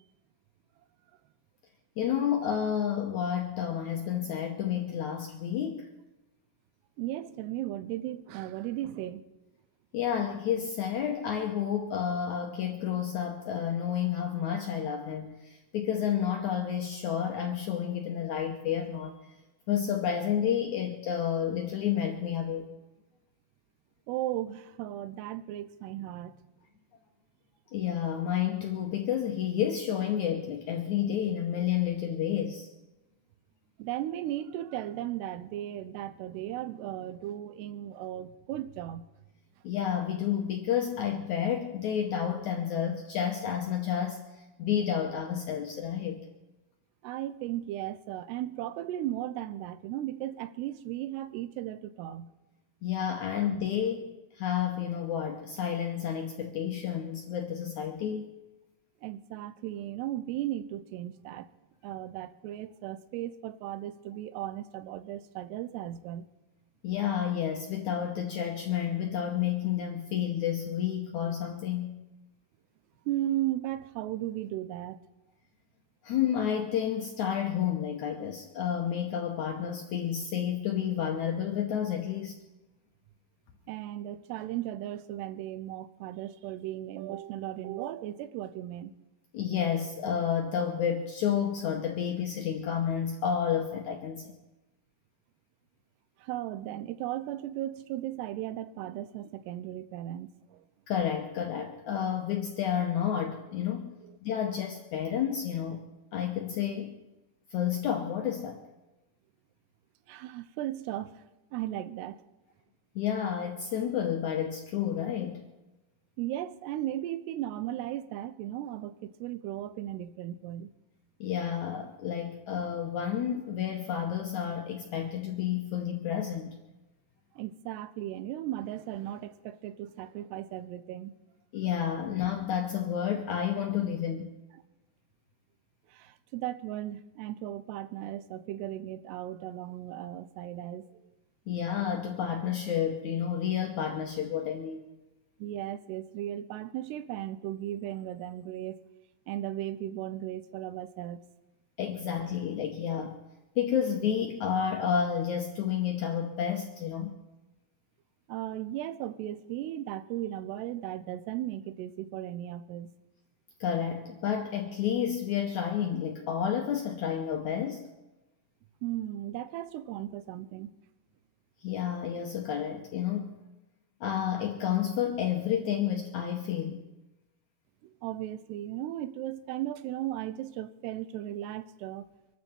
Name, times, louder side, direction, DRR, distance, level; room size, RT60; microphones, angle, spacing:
voice 1, 2.0-5.9 9.9-19.2 19.7-22.7 27.7-32.7 39.6-46.2 52.8-54.1 54.3-58.3 66.8-71.9 76.0-82.4 89.3-94.4 100.9-103.9 104.2-105.8 106.1-107.0 107.5-108.6 113.0-115.4 121.2-126.6 131.5-134.3 141.5-144.9 151.8-153.2 153.6-157.1 163.6-167.8 171.6-173.3 174.0-176.8, left 9 dB, 75° left, 3 dB, 1.7 m, -30 dB
voice 2, 7.0-9.2 24.1-26.4 33.8-39.1 47.0-52.3 59.0-61.5 61.8-66.2 73.1-75.0 83.7-88.9 96.2-100.6 110.1-111.2 111.5-112.2 116.2-120.7 127.4-131.1 135.9-140.9 145.4-148.8 149.3-151.2 158.3-162.9 168.8-170.7 177.8-182.1, right 13 dB, 85° right, 13 dB, 2.8 m, -36 dB
24.5 x 12.5 x 4.4 m, 1.0 s
omnidirectional pair, 4.8 m